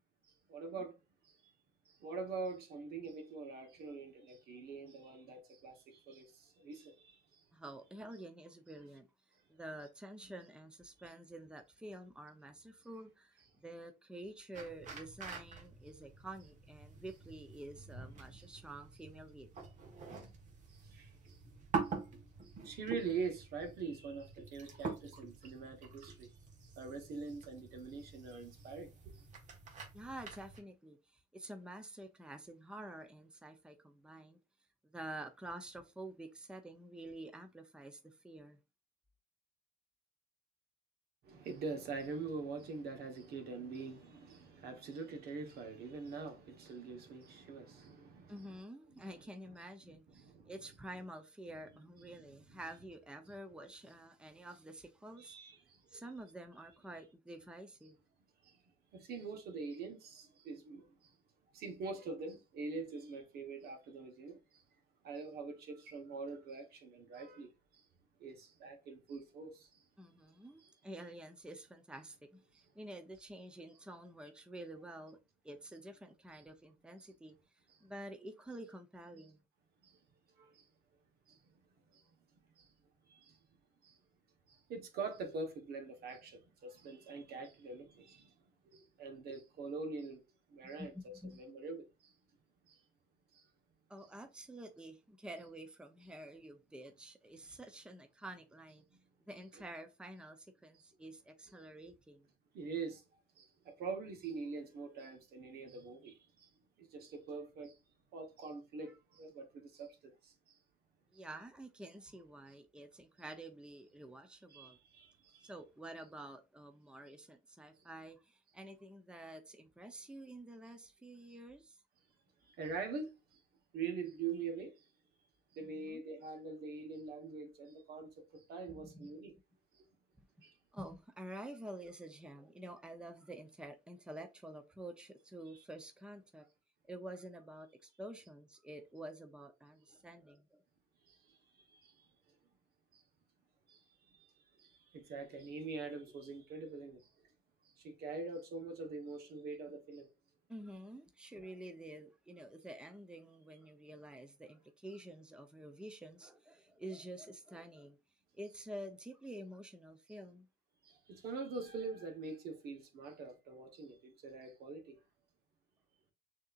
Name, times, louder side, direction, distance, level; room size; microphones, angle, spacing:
voice 1, 0.2-1.0 1.2-1.5 1.8-7.4 18.4-18.5 19.8-20.2 20.7-21.4 21.8-22.0 22.4-26.3 26.6-29.3 41.2-48.6 49.0-49.2 49.9-50.5 52.0-52.6 55.2-56.0 58.4-61.2 61.5-64.6 65.0-67.9 68.2-69.8 70.6-70.7 72.5-72.6 76.3-76.4 77.0-77.1 77.7-77.9 79.8-80.0 80.4-80.7 81.3-81.5 81.9-82.0 82.6-82.7 83.1-83.4 83.8-84.0 84.5-88.3 88.6-90.2 90.5-92.1 92.7-92.8 93.3-93.5 97.5-97.6 99.5-99.6 100.7-100.9 101.4-101.5 102.5-103.1 103.3-106.5 106.8-107.8 108.1-110.6 111.1-111.2 114.5-115.5 117.7-117.9 122.4-123.4 123.7-124.9 125.5-129.3 129.7-129.8 130.4-130.6 135.5-135.6 141.1-142.1 142.9-143.0 143.7-144.3 144.6-147.3 147.6-150.1 160.8-165.0, right 4 dB, 70° right, 1.3 m, -45 dB
voice 2, 7.5-9.1 9.5-19.5 29.9-34.4 34.8-38.6 48.3-55.4 55.9-58.0 70.0-75.2 75.4-77.3 77.8-79.4 90.8-91.4 93.9-98.8 99.2-102.3 111.1-114.8 115.4-121.8 125.6-126.0 128.7-129.1 130.7-136.5 136.9-140.6 150.5-158.0 158.3-160.5, right 1 dB, 5° right, 0.7 m, -49 dB
sound 1, 14.5-30.6, right 4 dB, 45° right, 1.4 m, -46 dB
6.3 x 2.9 x 2.5 m
cardioid pair, 110°, 17 cm